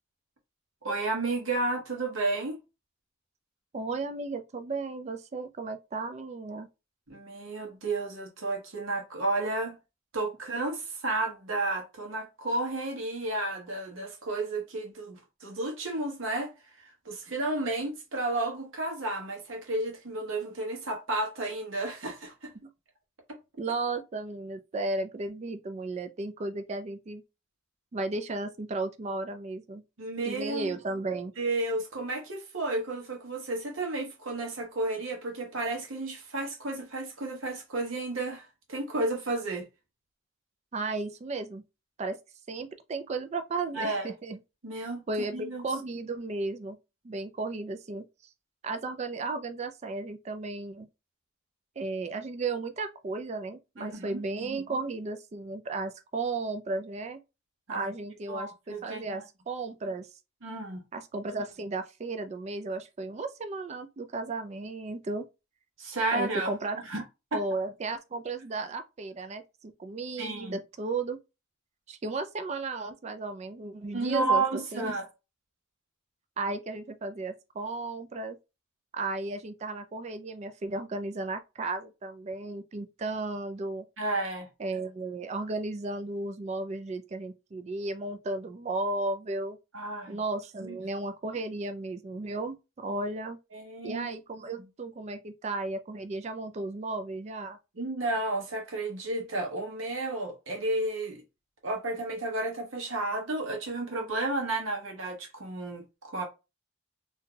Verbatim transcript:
Oi, amiga, tudo bem? Oi, amiga, tô bem. E você, como é que tá, menina? Meu Deus, eu tô aqui na. Olha, tô cansada, tô na correria da- das coisas aqui do- dos últimos, né? Dos finalmente pra logo casar. Mas você acredita que meu noivo não tem nem sapato ainda? Nossa, menina, sério, acredito, mulher. Tem coisa que a gente vai deixando assim pra última hora mesmo. Que nem Meu eu também. Deus, como é que foi quando foi com você? Você também ficou nessa correria? Porque parece que a gente faz coisa, faz coisa, faz coisa e ainda tem coisa a fazer. Ah, isso mesmo. Parece que sempre tem coisa pra fazer. É. Meu Foi é bem Deus. corrido mesmo, bem corrido assim. As organi a organização, a gente também, é, a gente ganhou muita coisa, né? Mas foi Uhum. bem corrido assim, as compras, né? A Ai, que gente, eu acho bom, que foi fazer porque. as compras. Hum, As compras assim da feira do mês, eu acho que foi uma semana antes do casamento. A gente foi sério? comprar, pô, tem as compras da, da feira, né? Tipo assim, comida, Sim. tudo. Acho que uma semana antes, mais ou menos, uns dias antes, assim. Nossa, Aí que a gente foi fazer as compras. Aí a gente tava na correria, minha filha organizando a casa também, pintando, é. é, organizando os móveis do jeito que a gente queria, montando móvel. Ai, Nossa, menina, é uma correria mesmo, viu? Olha. E bem. aí, como eu, tu, como é que tá aí a correria? Já montou os móveis? Já? Não, você acredita? O meu, ele. O apartamento agora tá fechado. Eu tive um problema, né, na verdade, com, com a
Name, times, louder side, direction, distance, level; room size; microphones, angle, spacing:
voice 1, 0.8-2.6 7.1-9.8 10.1-16.5 16.8-22.5 30.0-30.7 31.4-39.6 43.7-44.1 44.6-45.0 45.3-45.6 53.8-54.2 57.7-57.9 58.3-59.2 60.4-60.8 65.8-66.5 66.9-67.0 67.3-67.4 70.2-70.6 73.9-75.1 84.0-84.5 89.7-90.2 90.6-90.8 93.5-94.1 97.8-101.2 101.6-106.2, right 2 dB, 80° right, 1.1 m, -32 dB
voice 2, 3.7-6.7 22.6-22.7 23.6-27.2 27.9-29.8 30.3-31.3 40.7-41.6 42.0-42.2 42.5-44.4 44.8-46.8 47.0-48.0 48.6-50.9 51.8-57.2 57.7-60.1 60.9-65.2 66.1-66.8 67.3-71.2 71.9-74.4 74.7-75.0 76.4-78.4 78.9-83.8 84.6-89.6 90.1-93.4 93.8-97.6, right 3 dB, 35° right, 0.3 m, -34 dB
2.7 x 2.2 x 3.7 m
head